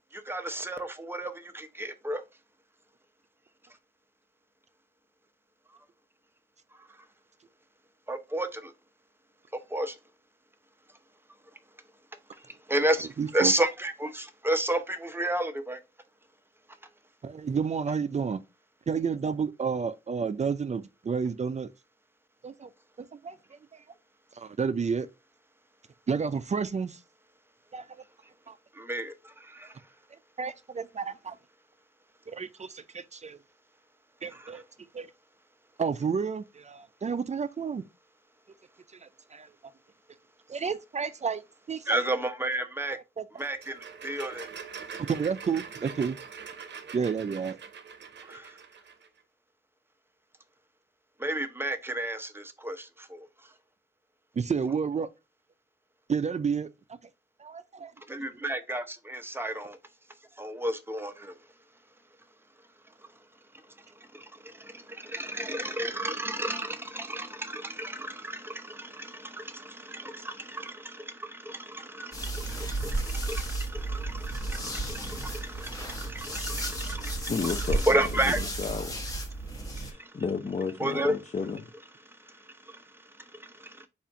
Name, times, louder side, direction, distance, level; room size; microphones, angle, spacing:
voice 1, 0.1-2.2 8.1-8.7 9.7-9.9 12.7-13.1 13.3-15.8 28.8-29.1 29.5-29.7 41.9-43.0 43.4-44.5 48.3-48.5 51.2-53.3 58.1-59.8 60.4-61.3 64.1-64.3 64.6-77.3 77.9-78.4 80.0-80.1 80.8-81.1 83.6-83.7, right 1 dB, 10° right, 0.7 m, -32 dB
voice 2, 13.2-13.5 17.2-18.4 18.9-21.7 22.4-22.7 23.0-23.8 24.3-25.1 26.1-27.0 27.7-28.0 28.5-28.6 30.1-31.4 32.3-33.4 34.2-34.6 34.9-35.1 35.8-37.8 38.9-39.5 40.5-42.0 42.9-43.3 45.0-46.2 46.8-47.6 54.3-55.1 56.1-57.0 57.4-57.9, right 6 dB, 40° right, 0.4 m, -31 dB
hand mower starts rolling, 43.4-49.1, right 6 dB, 80° right, 0.7 m, -43 dB
sound 1, 72.1-79.9, right 2 dB, 20° left, 1.1 m, -33 dB
voice 3, 77.3-79.0 79.7-81.7, left 5 dB, 40° left, 0.6 m, -33 dB
4.2 x 2.5 x 4.5 m
wide cardioid pair, 80°, 18 cm